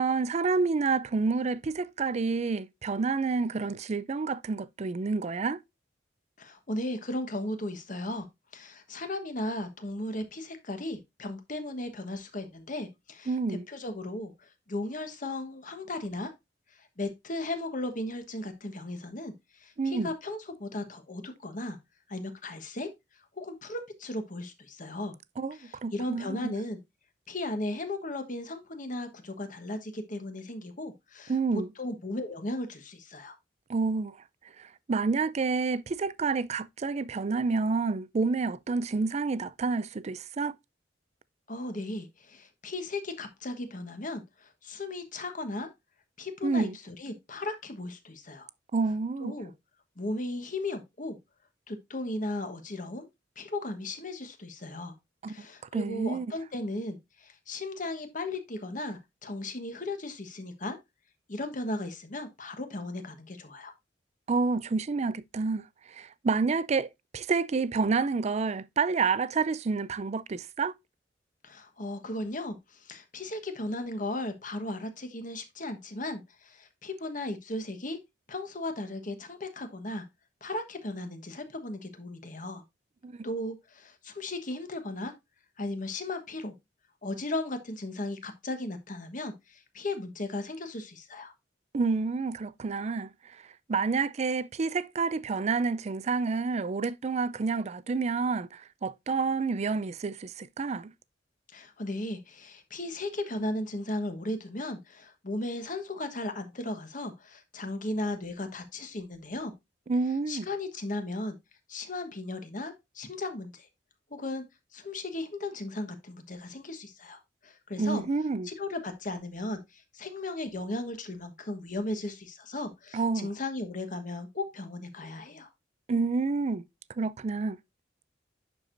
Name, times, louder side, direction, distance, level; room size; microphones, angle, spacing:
voice 1, 0.0-5.6 13.3-13.6 19.8-20.1 25.4-26.5 31.3-31.7 33.7-34.2 34.6-40.6 46.4-46.8 48.7-49.3 55.2-55.5 55.7-56.3 64.3-70.7 83.0-83.3 91.7-93.1 93.7-100.9 109.9-110.5 117.8-118.5 122.9-123.3 125.9-126.7 127.0-127.6, right 4 dB, 35° right, 0.4 m, -29 dB
voice 2, 6.4-8.3 8.5-16.3 16.7-21.8 22.1-22.9 23.4-25.2 25.5-26.8 27.3-31.3 31.8-33.3 41.5-45.7 46.2-48.5 49.2-49.5 50.0-51.2 51.7-53.1 53.4-54.9 55.3-60.8 61.3-63.7 71.4-78.0 78.3-80.0 80.4-82.6 83.2-85.1 85.6-86.6 87.0-91.3 101.5-109.5 110.3-111.4 111.7-113.7 114.1-114.4 114.7-118.0 118.4-125.5, left 2 dB, 45° left, 1.2 m, -36 dB
10.5 x 4.6 x 2.5 m
head